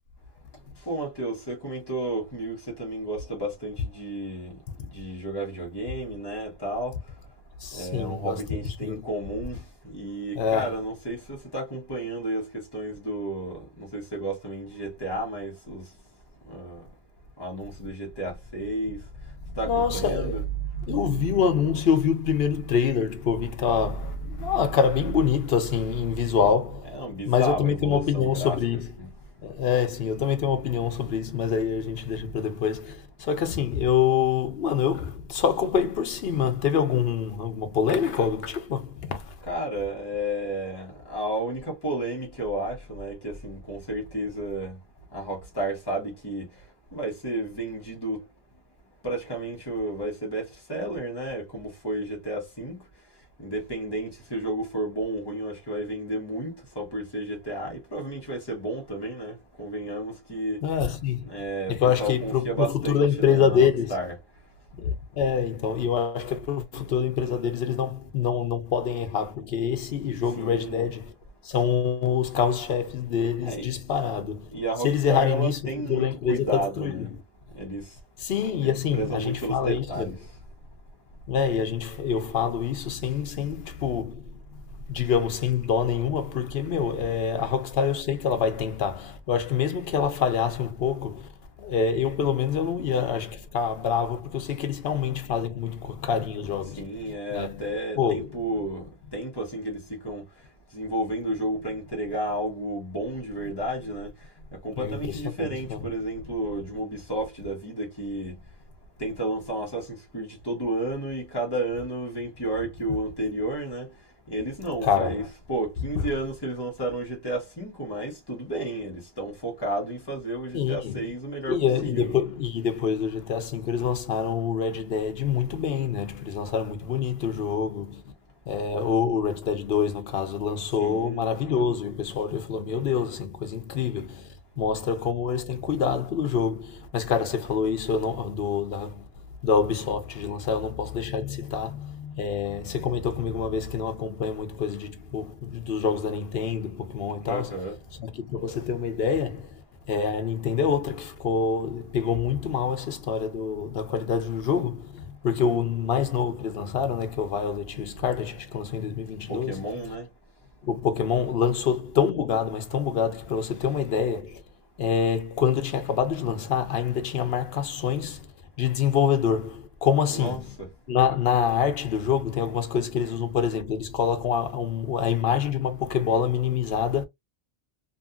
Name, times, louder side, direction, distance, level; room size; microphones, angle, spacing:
voice 1, 0.9-4.6 4.9-6.9 7.7-15.9 16.5-16.8 17.4-19.0 19.6-20.4 26.9-28.6 29.0-29.1 39.5-44.8 45.1-46.5 46.9-48.2 49.0-52.8 53.4-60.6 61.2-64.1 70.4-70.9 73.4-73.7 74.5-77.1 77.5-77.9 78.6-80.2 96.8-100.2 100.7-104.1 104.6-108.4 109.0-113.9 114.3-122.2 130.8-131.3 147.2-147.8 159.3-160.1 170.1-170.7, right 1 dB, 25° left, 1.2 m, -32 dB
voice 2, 7.6-9.1 10.3-10.7 19.4-20.5 20.7-27.0 27.2-28.9 29.4-39.3 60.6-61.3 61.7-63.9 64.7-71.1 71.4-74.5 74.8-77.2 78.2-80.2 81.3-84.4 84.9-91.3 91.6-97.7 98.0-98.3 104.8-105.8 114.8-115.3 120.5-121.0 121.5-128.0 128.5-134.3 134.6-139.0 139.4-147.5 148.0-159.7 160.6-164.4 164.8-168.3 168.6-170.5 170.9-177.0, left 7 dB, 70° left, 0.9 m, -26 dB
2.7 x 2.5 x 2.3 m
omnidirectional pair, 1.1 m